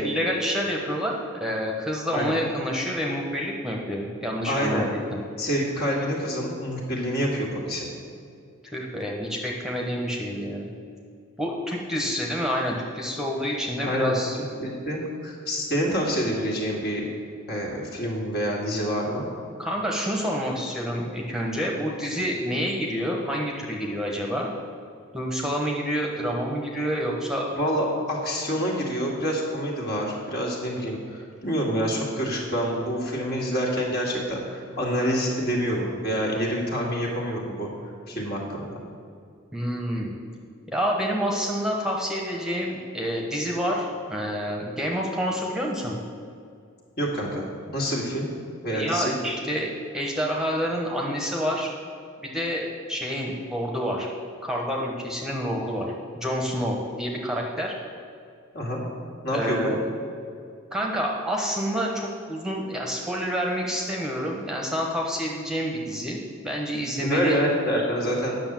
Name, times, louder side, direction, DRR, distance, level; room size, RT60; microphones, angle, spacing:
voice 1, 0.0-5.2 8.6-10.7 11.4-14.4 19.6-24.5 25.1-27.5 39.5-40.1 40.7-46.0 48.7-51.7 52.2-54.1 54.4-57.7 59.3-59.8 60.7-67.4, equal, 5° right, -1 dB, 1.1 m, -28 dB
voice 2, 4.5-4.9 5.4-7.9 13.8-14.2 14.6-17.0 17.5-19.3 27.6-37.7 38.1-38.6 47.0-48.3 48.6-49.1 58.5-58.8 59.2-59.8 67.0-68.4, equal, 50° left, -2 dB, 2.3 m, -27 dB
9.7 x 6.5 x 7.6 m, 2.3 s
head